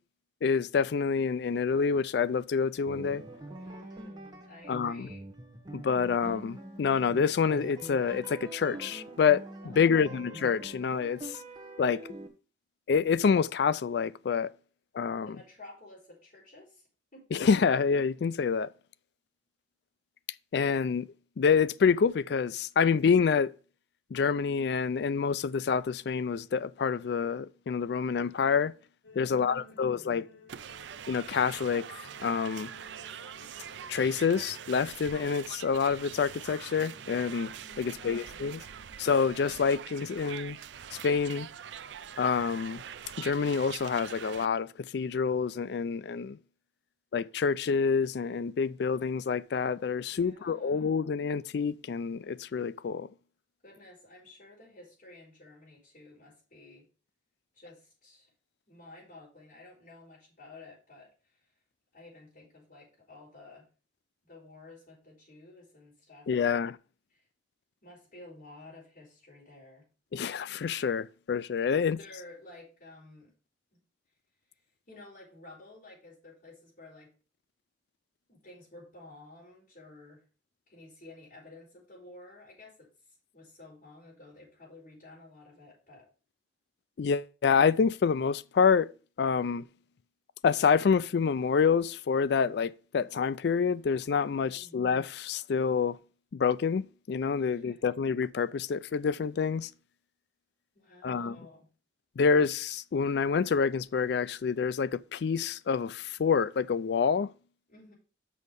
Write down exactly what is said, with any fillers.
is definitely in, in Italy, which I'd love to go to one day. Um, but um, no, no, this one it's a it's like a church, but bigger than a church. You know, it's like it, it's almost castle-like, but The um, metropolis of churches? yeah, yeah, you can say that. And th- it's pretty cool because I mean, being that Germany and and most of the south of Spain was the, a part of the you know the Roman Empire. There's a lot of those like you know Catholic um, traces left in, in its a lot of its architecture and like its biggest things. So just like in, in Spain, um, Germany also has like a lot of cathedrals and and, and like churches and, and big buildings like that that are super old and antique, and it's really cool. Goodness, I'm sure the history in Germany too must be just mind-boggling. I don't know much about it, but I even think of like all the the wars with the Jews and stuff. Yeah, Must be a lot of history there. yeah, for sure, for sure. Is It's there like um you know like rubble? Like is there places where like things were bombed or can you see any evidence of the war? I guess it's was so long ago they've probably redone a lot of it, but yeah, I think for the most part, um, aside from a few memorials for that like that time period, there's not much mhm. left still broken. You know, they, they've Okay. definitely repurposed it for different things. Um, Wow. there's when I went to Regensburg, actually, there's like a piece of a fort, like a wall, Hmm.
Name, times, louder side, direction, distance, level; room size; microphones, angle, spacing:
voice 1, 0.4-3.2 4.7-5.1 5.7-9.4 9.8-11.3 11.8-12.0 12.9-14.5 14.9-15.3 17.3-18.7 20.5-21.1 21.4-23.5 24.1-28.7 29.2-30.3 31.1-32.7 33.9-37.5 37.8-38.6 39.0-40.6 41.0-41.5 42.2-42.8 43.2-44.7 44.9-46.4 47.1-53.1 66.3-66.8 70.1-72.0 87.0-88.9 89.2-89.6 90.4-96.0 96.3-99.7 101.0-101.4 102.2-107.3, left 6 dB, 60° left, 0.4 m, -27 dB
sound 1, 2.9-12.3, right 2 dB, 20° right, 1.2 m, -44 dB
voice 2, 3.6-5.3 9.6-10.3 15.2-17.4 29.2-30.2 37.6-38.5 50.1-51.0 53.6-56.9 57.5-58.3 58.7-61.5 61.9-63.7 64.2-66.5 67.1-67.3 67.8-69.8 71.7-73.3 73.7-73.8 74.9-77.1 78.3-80.2 80.7-86.1 94.2-94.8 97.3-97.9 100.7-101.7 107.7-107.9, left 2 dB, 45° left, 4.9 m, -52 dB
Singing in space, 29.0-43.2, left 1 dB, 85° left, 1.4 m, -57 dB
sound 2, 30.5-44.5, right 8 dB, 75° right, 0.4 m, -44 dB
6.5 x 6.4 x 5.2 m
head